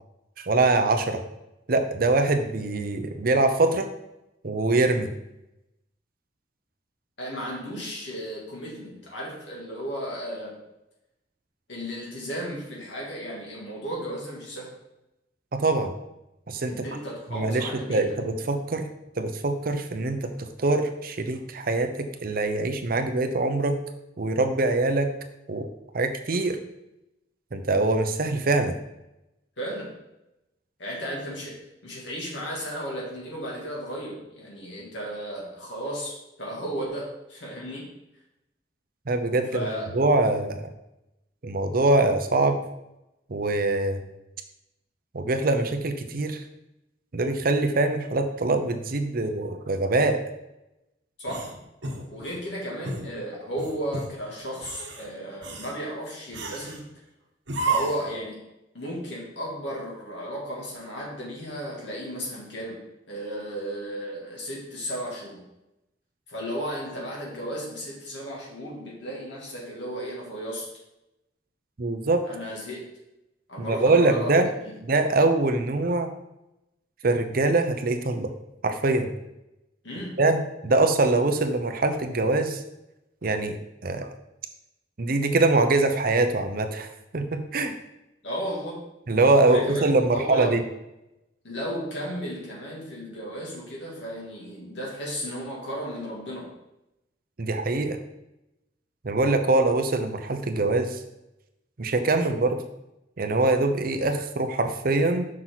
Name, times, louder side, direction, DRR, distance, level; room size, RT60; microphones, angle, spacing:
voice 1, 0.4-1.2 1.7-3.9 4.4-5.1 15.5-15.9 16.5-16.8 17.3-18.9 19.2-23.8 24.2-25.1 25.5-25.7 25.9-26.6 27.5-28.8 39.1-39.7 39.9-40.7 41.4-42.6 43.3-44.0 45.1-46.4 47.1-50.2 71.8-72.2 73.7-74.5 74.8-76.1 77.0-78.3 78.6-79.1 80.2-82.6 83.2-83.6 83.8-84.1 85.0-86.9 87.1-87.7 89.1-90.6 97.4-98.0 99.0-101.0 101.8-102.6 103.2-105.3, right 2 dB, 55° right, 7 dB, 0.7 m, -23 dB
voice 2, 7.2-10.6 11.7-14.7 16.7-18.2 18.4-18.5 29.6-30.0 30.8-31.6 31.8-37.9 39.5-39.9 51.2-51.5 52.1-56.9 57.6-58.4 58.7-62.8 63.1-65.5 66.3-70.7 72.3-72.8 73.5-74.7 79.8-80.2 88.2-88.8 89.5-90.5 91.4-96.5, equal, 85° left, -3 dB, 2.6 m, -34 dB
sound 1, 51.2-52.4 52.8-53.1 53.6-54.1 54.5-55.0 55.4-55.8 56.3-56.8 57.5-58.1, right 3 dB, 85° right, 1.3 m, -31 dB
6.1 x 6.0 x 4.0 m, 0.90 s
head